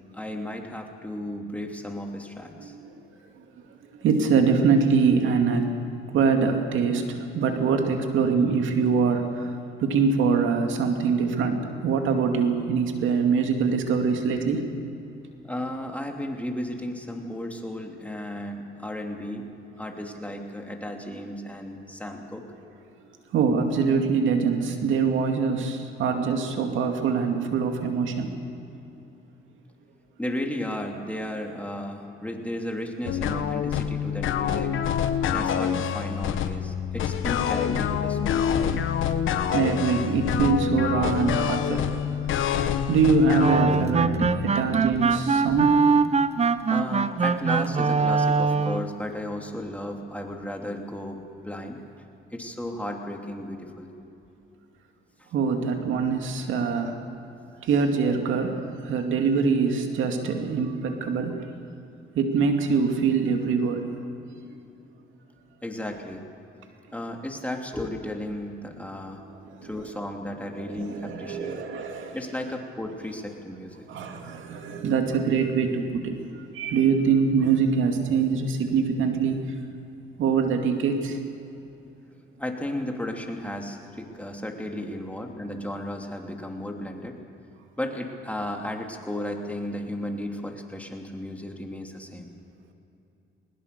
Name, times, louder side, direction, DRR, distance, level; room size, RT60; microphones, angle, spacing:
voice 1, 0.1-2.8 15.4-19.5 19.8-22.5 30.2-34.8 35.3-38.6 38.9-39.0 44.2-44.3 44.9-45.0 46.7-51.8 52.3-53.9 55.2-55.3 65.6-66.2 66.9-69.2 69.6-71.6 72.1-73.9 82.4-87.2 87.8-92.3, left 1 dB, 5° left, 2 dB, 2.9 m, -34 dB
voice 2, 4.0-5.7 6.1-9.5 9.8-14.6 23.3-28.3 39.5-41.8 42.9-44.2 44.6-45.8 55.3-56.9 57.6-61.4 62.2-63.8 69.6-69.7 70.6-72.2 73.9-76.2 76.5-79.4 80.2-81.2, right 5 dB, 80° right, 4 dB, 2.3 m, -24 dB
sound 1, 33.1-44.5, left 8 dB, 80° left, 1.2 m, -26 dB
sound 2, 43.4-48.9, right 5 dB, 35° right, 0.8 m, -22 dB
21.5 x 20.5 x 6.8 m, 2.8 s
cardioid pair, 90°, 20 cm